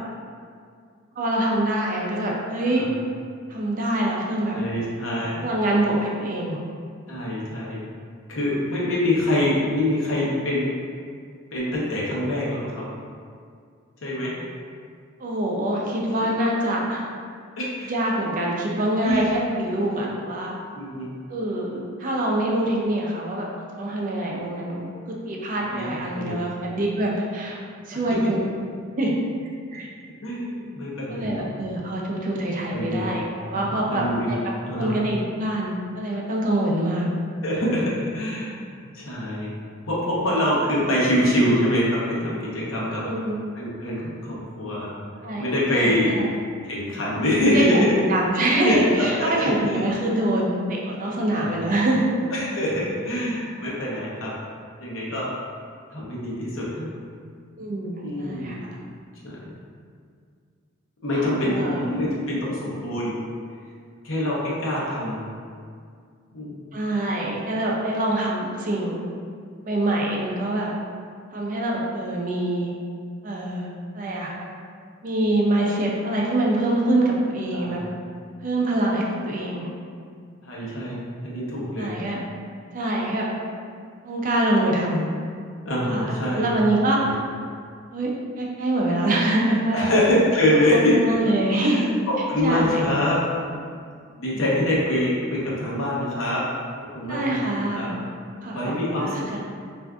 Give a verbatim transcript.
พอเราทำได้มันก็จะแบบ เฮ้ย ทำได้แล้ว คือแบใบ ช่ พๆ ลังงานบวกให้ตัวเอง ใช่ ๆ คือไม่ ไม่มีใคร ไม่มีใครเป็น เป็นตั้งแต่ครั้งแรกหรอกครับ ใช่ไหม? โอ้โฮ คิดว่าน่าจะยากเหมือนกัน คิดว่าง่ายแค่มีลูกอะ แต่ว่า อือฮึ คือถ้าเราไม่รู้เทคนิคอะค่ะว่าแบบเราจะต้องทำยังไง โอ้ มันคือตีพลาดไปหลายอันเหมือนกันแล้ว แทนที่แบบช่วยกัน ไม่เป็นไร ก็เลยแบบ เออ พอถู ๆ ไถ ๆ ไปได้ แต่ว่าพออันนี้ แบบไปแบบอะฮคนกัะ นเองที่บ้าน ก็เลยไม่ต้องกังวลมาก ใช่ เพราะ เพราะ เพราะเราคือไปชิล ๆ ใช่ไหมครับ? ไปทำกิจกรรมกับอืม เพื่อน ๆ ของครอบครัว ใช่ ไม่ได้ไปใช่ ใช่ แข่งขัน ไม่ได้แข่งจริงจัง ใช่ ถ้าไปแข่งจริงจังก็คือโดนเตะออกนอกสนามไปแล้ว ไม่เป็นไรครับ ยังไงก็ทำให้ดีที่สุดนะ อืม อืใช่ม ค่ะ ใช่ ไม่จำเป็นต้อง เออ ไม่จำเป็นต้องสมบูรณ์ แค่เราแค่กล้าทำ อืม ใช่ แค่แบบได้ลองทำสิ่งใหม่ ๆ มันก็แบบทำให้เราแบบ เออ มี เอ่อ อะไรอะ มี mindset อะไรที่มันเพิ่มขึ้นกับตัวเอง ใชแบ่ บเพิ่มพลังให้กับตัวเอง ใช่ ๆ อันนี้ถูกใชเล่ ย แค่แบบ ใช่ แค่แบบต้องกล้าลงมือทอะำ คฮ่ะ ะ ใช่ สำหรับวันนี้ก็ เฮ้ย ใกล้ ใกล้หมดเวลา แล้ว ก็แบบเชิญเลย ขอบคุณมากเลย ขอบคุณใช่ มากครับ ดีใจที่ได้คุย คุยกับทางบ้านนะครับ ขอบคุณไดม้ากจค่ะ ริง ๆ ครับ ค่ะ ขอใหข้อบมีคุณมความสุข ค่ะ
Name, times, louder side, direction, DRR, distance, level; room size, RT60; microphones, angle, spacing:
voice 1, 1.2-2.9 3.5-4.6 5.4-6.6 15.2-17.0 17.9-20.6 21.3-23.5 23.8-24.9 25.3-27.6 27.9-28.4 29.0-29.1 29.7-29.9 31.1-34.4 34.8-37.1 43.0-43.4 45.2-46.3 47.4-52.1 57.6-58.6 61.1-61.8 66.7-69.1 69.6-70.7 71.3-72.7 73.2-73.7 73.9-74.5 75.0-77.8 78.4-79.7 81.8-82.2 82.7-83.3 84.0-85.1 85.9-87.2 87.9-89.9 91.0-91.9 92.4-92.9 94.4-94.6 97.1-97.9 98.4-99.4, right 1 dB, 40° right, -2 dB, 0.4 m, -25 dB
voice 2, 4.5-5.4 7.1-7.8 8.3-10.8 11.5-12.9 14.0-14.4 17.6-17.9 19.0-19.4 20.7-21.1 25.7-26.4 28.1-28.2 30.2-31.3 32.7-33.0 33.5-34.3 34.7-34.9 37.4-39.5 39.9-43.0 43.5-44.0 44.2-44.9 45.4-46.2 46.7-48.0 48.6-49.9 51.4-51.6 52.3-54.3 54.8-55.3 55.9-56.9 58.0-58.6 59.2-59.5 61.0-63.2 64.0-65.3 66.3-66.7 77.5-77.8 80.4-81.9 85.6-86.5 87.0-87.1 89.7-90.9 91.5-91.7 92.1-93.2 94.2-96.4 96.9-97.9 98.5-99.4, left 1 dB, 80° left, -6 dB, 0.8 m, -24 dB
3.3 x 2.5 x 2.4 m, 2.2 s
head